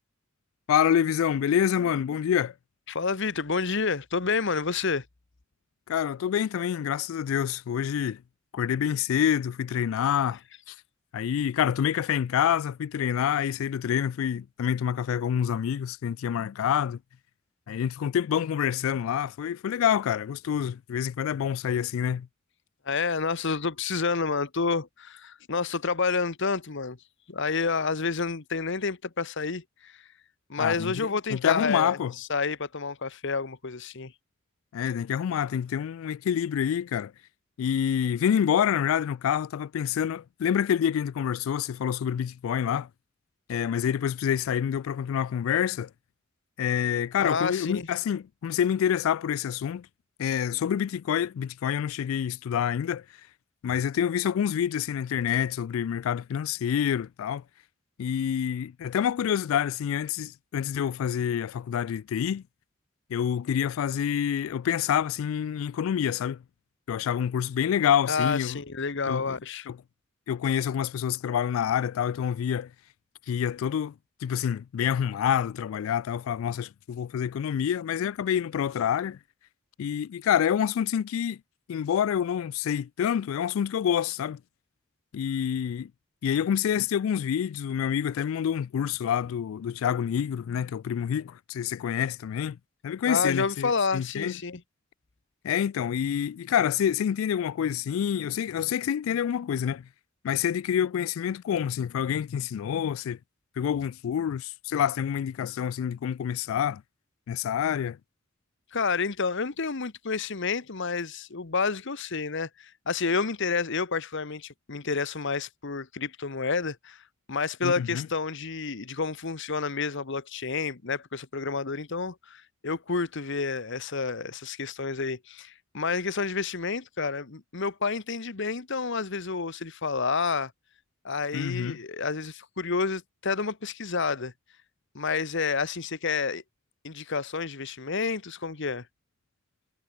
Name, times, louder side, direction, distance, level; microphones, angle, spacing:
voice 1, 0.7-2.5 5.9-8.2 8.5-10.4 10.7-10.8 11.1-17.0 17.7-22.3 30.6-32.1 34.7-37.1 37.6-42.9 43.5-45.9 46.6-49.9 50.2-53.0 53.6-57.4 58.0-62.4 63.1-66.4 66.9-68.6 69.1-69.4 69.7-69.8 70.3-72.7 73.3-73.9 74.2-79.2 79.8-81.4 81.7-84.4 85.1-85.9 86.2-92.6 92.8-94.4 95.4-99.9 100.2-103.2 103.6-106.8 107.3-108.0 117.6-118.1 131.3-131.8, left 9 dB, 80° left, 0.3 m, -27 dB
voice 2, 2.9-5.0 22.9-27.0 27.3-29.9 30.5-34.1 47.2-47.9 68.1-69.7 93.0-94.6 108.7-117.0 117.3-130.5 131.0-134.3 134.9-136.4 136.8-138.8, left 4 dB, 65° left, 1.1 m, -29 dB
head